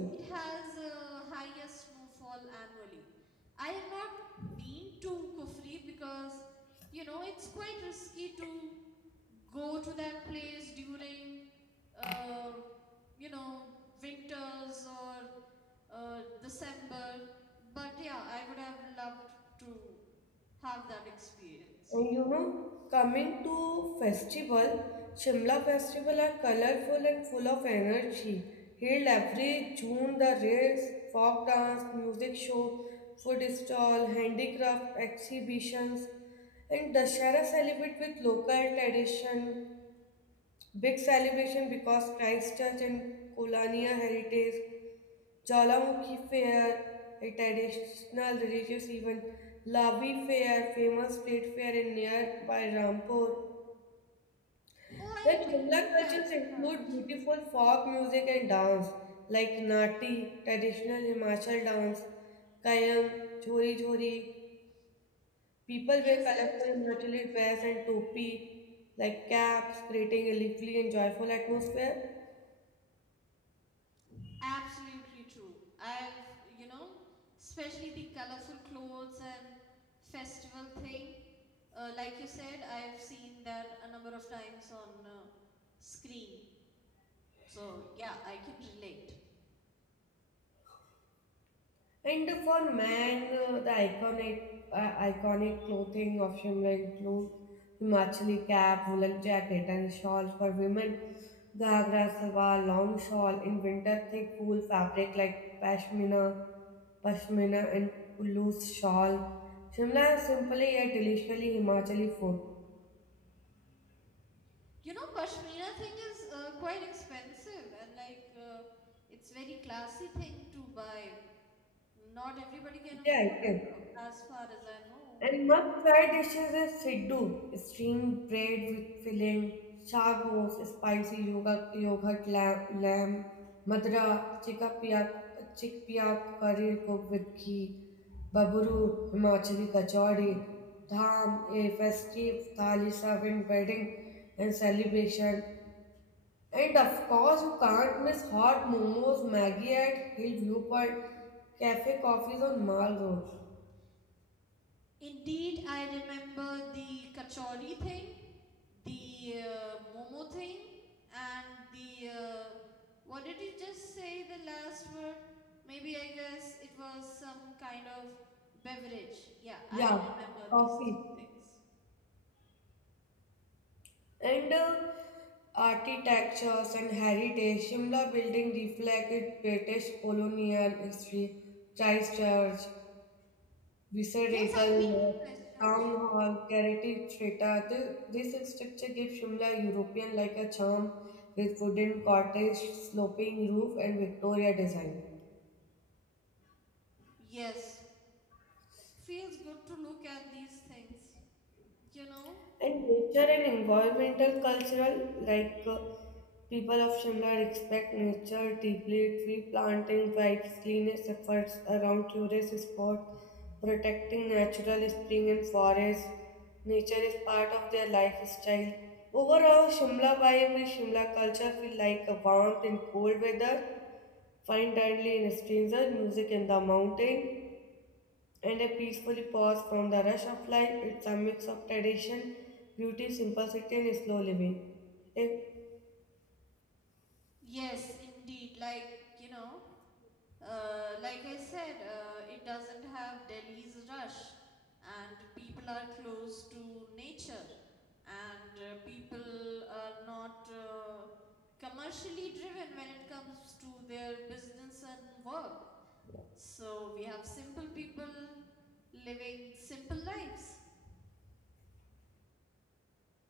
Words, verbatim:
It has uh, highest snowfall annually. I have not been to Kufri because, you know, it's quite risky to go to that place during, uh, you know, winters or uh, December. But yeah, I would have loved to have that experience. And you know, coming to festival, Shimla festival are colorful and full of energy. Held every June, the race, folk dance, music show, food stall, handicraft exhibitions, and Dashera celebrate with local tradition. Big celebration because Christchurch and Kolania heritage, Jalamukhi fair, a traditional religious event, Lavi fair, famous state fair in nearby Rampur. Oh, I Then Shimla believe cultures that's include right. beautiful folk music and dance like Nati, traditional Himachal dance, Kayam, Chori Chori. People wear Yes, colorful yes. Himachali dress and topi like caps, creating a lively and joyful atmosphere. Absolutely true. I've, you know, especially the colorful clothes and festival thing. Uh, like you said, I've seen that a number of times on uh, screen. So yeah, I can relate. And for men, uh, the iconic uh, iconic clothing of Shimla include Himachali cap, woolen jacket, and shawls. For women, ghagra, salwar, long shawl. In winter, thick wool fabric like pashmina, pashmina, and loose shawl. Shimla has simply yet deliciously Himachali food. You know, Pashmina thing is uh, quite expensive and like uh, it's very classy thing to buy. Not everybody can Yeah, afford it it, is. as far as I know. And must try dishes is siddu, steamed bread with filling, chagos, spicy yogurt, yogurt lamb, lamb madra, chickpea, chickpea curry cooked with ghee, baburu, Himachali kachori, dham, a festive thali served in wedding and celebration. And of course, you can't miss hot momos, Maggie at Hill Viewpoint, cafe coffees on Mall Road. Indeed, I remember the kachori thing, the uh, momo thing, and the uh, what did you just say the last word? Maybe I guess it was some kind of beverage. Yeah, I Yeah, remember these two coffee. things. And uh, architectures and heritage, Shimla building reflect its British colonial history, Christchurch, Yes, I've been to Viceregal, Town Christchurch. Hall, Heritage Theatre. This, this structure gives Shimla European like a charm with wooden cottage, sloping roof, and Victoria design. Yes, feels good to look at these things. You know? And nature and environmental cultural, like uh, people of Shimla respect nature deeply. Tree planting drives cleanest efforts around tourist spots, protecting natural spring and forest. Nature is part of their lifestyle. Overall, Shimla vibe with Shimla culture feel like a warmth in cold weather, find kindly in stranger music in the mountain, and a peacefully pause from the rush of life. It's a mix of tradition, beauty, simplicity, and slow living. Eh, Yes, indeed. Like, you know, uh, like I said, uh, it doesn't have Delhi's rush, and people are close to nature, and uh, people are not uh, commercially driven when it comes to their business and work. So we have simple people living simple lives.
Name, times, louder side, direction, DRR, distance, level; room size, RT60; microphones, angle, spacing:
voice 1, 0.1-3.0 3.6-4.1 4.4-6.4 6.9-8.8 9.3-11.4 11.9-12.7 13.2-15.3 15.9-17.2 17.6-19.2 19.6-20.0 20.6-22.0 55.0-56.2 56.5-57.0 66.0-66.5 66.7-67.1 74.4-77.0 77.4-79.5 80.0-81.1 81.7-85.3 85.8-86.4 87.5-89.0 114.8-118.6 119.2-121.2 122.0-125.2 155.0-158.2 158.7-160.7 161.1-162.6 163.1-165.2 165.6-168.1 168.5-170.7 171.1-171.6 184.3-185.7 197.2-197.8 199.0-201.2 201.9-202.4 237.4-238.9 239.2-239.6 240.4-244.3 244.8-247.5 248.0-251.1 251.6-255.5 256.4-258.4 258.9-260.6, equal, ahead, -2 dB, 2.6 m, -46 dB
voice 2, 21.9-22.6 22.9-24.8 25.2-28.5 28.8-32.9 33.2-36.1 36.7-39.6 40.7-43.1 43.4-44.6 45.5-46.8 47.2-49.3 49.7-53.4 54.8-58.9 59.3-62.0 62.6-64.3 65.7-68.4 69.0-72.0 74.1-74.3 92.0-94.4 94.7-97.4 97.8-101.0 101.5-106.4 107.0-109.3 109.7-112.4 123.0-123.6 125.2-129.5 129.9-133.3 133.7-137.7 138.3-140.5 140.9-143.9 144.4-145.5 146.5-151.0 151.6-153.3 169.7-170.0 170.5-171.0 174.2-174.9 175.5-181.4 181.8-182.7 183.9-185.1 185.6-190.9 191.4-195.0 202.6-205.9 206.5-213.0 213.6-216.1 216.6-218.8 219.1-223.7 224.5-227.3 228.4-232.4 232.8-234.6 235.2-235.4 256.1-256.2, left 2 dB, 35° left, 7 dB, 1.5 m, -31 dB
29.0 x 15.5 x 9.7 m, 1.5 s
head